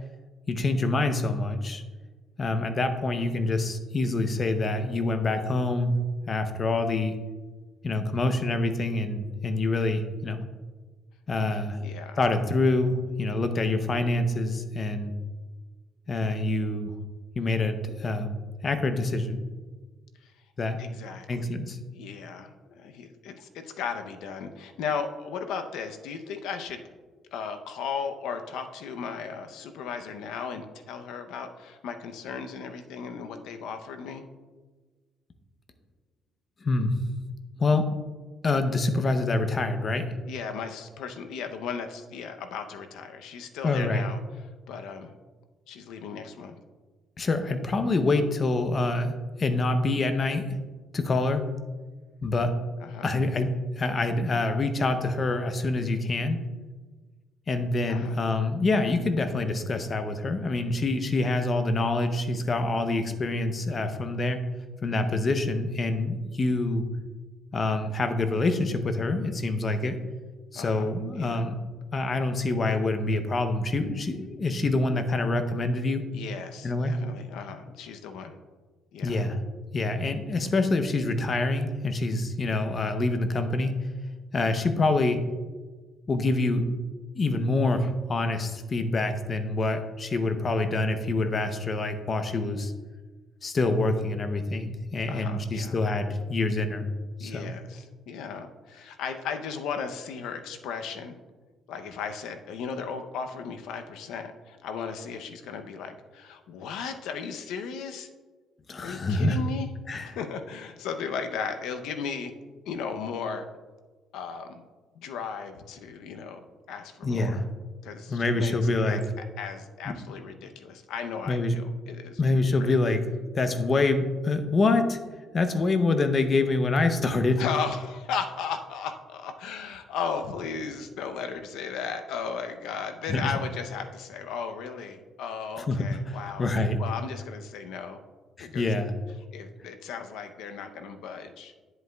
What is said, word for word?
you change your mind so much. Um, at that point, you can just easily say that you went back home after all the, you know, commotion and everything, and and you really, you know, uh, Yeah. thought it through. You know, looked at your finances, and uh, you you made an uh, accurate decision. That makes Exactly. sense. Yeah. Uh, he it's it's gotta be done. Now, what about this? Do you think I should, uh, call or talk to my, uh, supervisor now and tell her about my concerns and everything and what they've offered me? Hmm. Well, uh, the supervisor that retired, right? Yeah, my s person yeah, the one that's yeah, about to retire. She's still Oh, there right. now, but, um, she's leaving next month. Sure. I'd probably wait till uh, it not be at night to call her, but Uh-huh. I, I I'd uh, reach out to her as soon as you can, and then Uh-huh. um, yeah, you could definitely discuss that with her. I mean, she she has all the knowledge, she's got all the experience uh, from there from that position, and you um, have a good relationship with her. It seems like it. Uh-huh. So Yeah. um, I, I don't see why it wouldn't be a problem. She she is she the one that kind of recommended you in Yes, a way? definitely. Uh-huh. She's the one. Yeah. Yeah, yeah, and especially if she's retiring and she's, you know, uh, leaving the company, uh, she probably will give you even more honest feedback than what she would have probably done if you would have asked her, like, while she was still working and everything, and, and Uh-huh. she Yeah. still had years in her. So, Yes. Yeah. I I just wanna see her expression. Like, if I said, "Uh, you know, they're o offering me five percent," I wanna see if she's gonna be like, "What? Are you serious? Are you kidding me?" Something like that. It'll give me, you know, more, um, drive to, you know, ask for more. yeah, Because or she maybe made she'll it be seem as like, as absolutely ridiculous. I know I maybe, feel it is maybe she'll be crazy. like, "That's way uh, what? That's way more than they gave me when I started." Oh. Oh, please don't let her say that. Oh my god. Then I would just have to say, "Oh, really? Oh, okay. Wow." Well, Right. I'm just gonna say no because Yeah. if it sounds like they're not gonna budge.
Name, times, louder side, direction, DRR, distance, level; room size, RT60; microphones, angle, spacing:
voice 1, 0.5-1.8 2.4-5.9 6.3-7.2 7.8-10.4 11.3-11.8 12.2-15.1 16.1-16.9 17.4-18.4 18.6-19.5 20.6-20.8 21.3-21.8 36.6-36.9 37.6-37.9 38.4-40.1 43.6-44.0 47.2-50.5 50.9-51.5 52.2-52.5 53.0-56.4 57.5-64.4 64.8-66.9 67.5-70.0 70.5-71.6 71.9-76.1 76.6-77.0 79.0-79.4 79.7-83.8 84.3-85.2 86.1-86.7 87.1-92.7 93.4-96.9 97.2-97.5 108.7-109.4 109.9-110.1 117.0-117.4 118.1-119.0 119.9-120.0 121.3-121.6 122.2-123.0 123.3-125.0 125.3-127.4 133.1-133.3 135.7-136.8 138.4-138.9, left 2 dB, 30° left, 8 dB, 0.6 m, -26 dB
voice 2, 11.8-12.2 20.2-20.3 20.8-21.5 21.9-26.8 27.3-34.2 40.3-44.2 44.7-45.1 45.7-46.6 52.8-53.2 57.9-58.2 70.5-71.5 76.1-78.4 78.9-79.2 95.0-95.8 97.2-101.1 101.7-108.1 108.8-109.7 110.0-112.3 112.7-113.5 114.1-114.6 115.0-117.4 117.8-119.0 119.4-122.2 122.6-122.7 127.4-136.4 136.8-138.0 138.4-138.7 139.3-141.5, left 6 dB, 90° left, 7 dB, 0.6 m, -36 dB
10.0 x 7.8 x 2.3 m, 1.4 s
cardioid pair, 140°, 0 cm